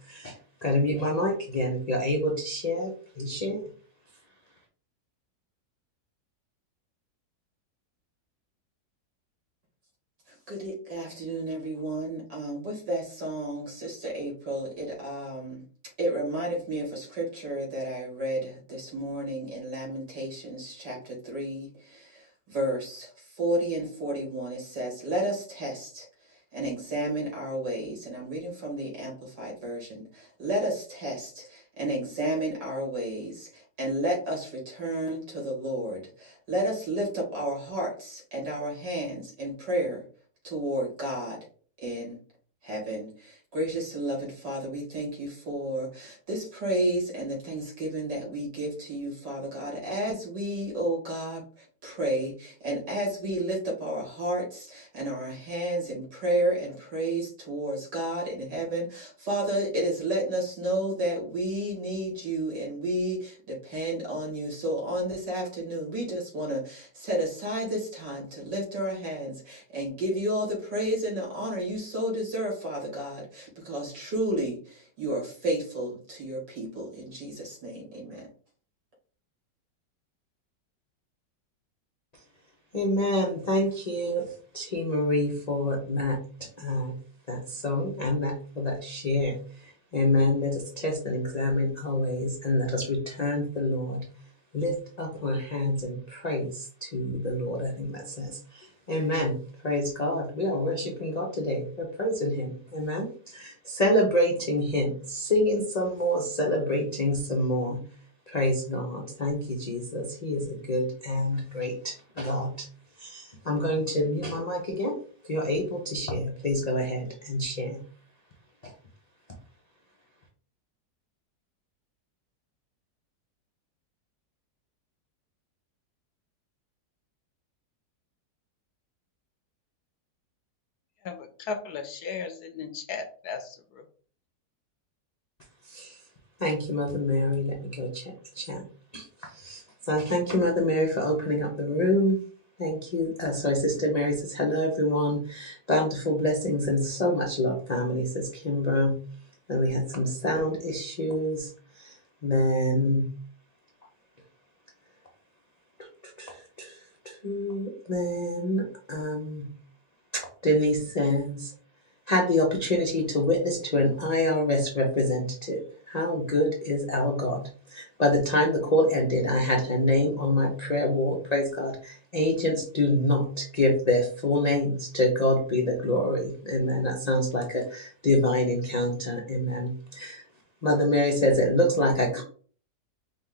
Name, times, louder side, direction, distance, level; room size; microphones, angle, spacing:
voice 1, 0.0-3.6 82.7-87.0 87.3-94.1 94.5-99.4 99.6-107.9 108.3-112.7 113.0-115.0 115.2-117.9 118.6-118.7 135.6-136.0 136.4-138.6 138.9-142.2 142.6-149.1 149.5-153.1 155.8-155.9 156.2-159.5 160.1-161.5 162.1-180.2 180.6-182.2, left 1 dB, 55° left, 0.4 m, -27 dB
voice 2, 10.5-15.6 16.0-23.1 23.4-26.1 26.5-40.0 40.4-41.4 41.8-42.2 42.6-78.3, right 1 dB, 80° right, 2.6 m, -31 dB
voice 3, 131.0-133.8, left 5 dB, 70° left, 1.0 m, -36 dB
5.2 x 2.4 x 3.7 m
omnidirectional pair, 1.9 m